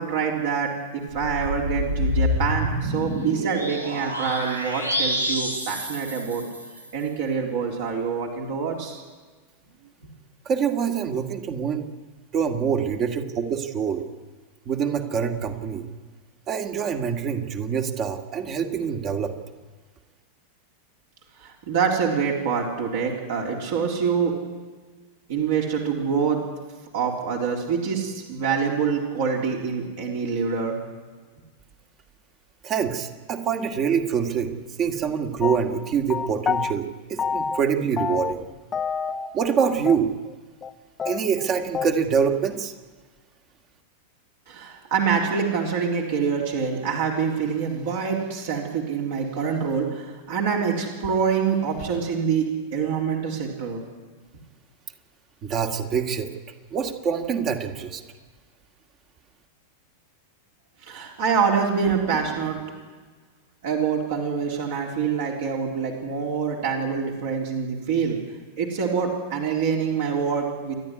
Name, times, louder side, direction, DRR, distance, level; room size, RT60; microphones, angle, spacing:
voice 1, 0.0-6.4 6.9-9.0 21.4-24.4 25.3-26.4 26.9-30.8 44.5-52.5 52.7-53.8 60.8-62.8 63.6-68.2 68.6-70.7, right 6 dB, 55° right, -1 dB, 3.7 m, -25 dB
sound 1, 1.1-6.9, left 1 dB, 85° right, 3.1 m, -27 dB
voice 2, 10.5-11.9 12.3-14.0 14.7-15.8 16.5-19.3 32.6-38.4 39.3-40.1 41.1-42.7 55.4-56.3 56.7-58.0, right 7 dB, 30° right, 4 dB, 2.1 m, -25 dB
sound 2, 35.4-36.7 37.2-37.7 38.0-38.4 38.7-39.5 39.9-40.0 40.3-40.4 40.6-40.7 41.0-41.9, left 6 dB, 20° left, 0.9 m, -28 dB
29.5 x 11.5 x 9.7 m, 1.4 s
figure-of-eight pair, 90°, 0 cm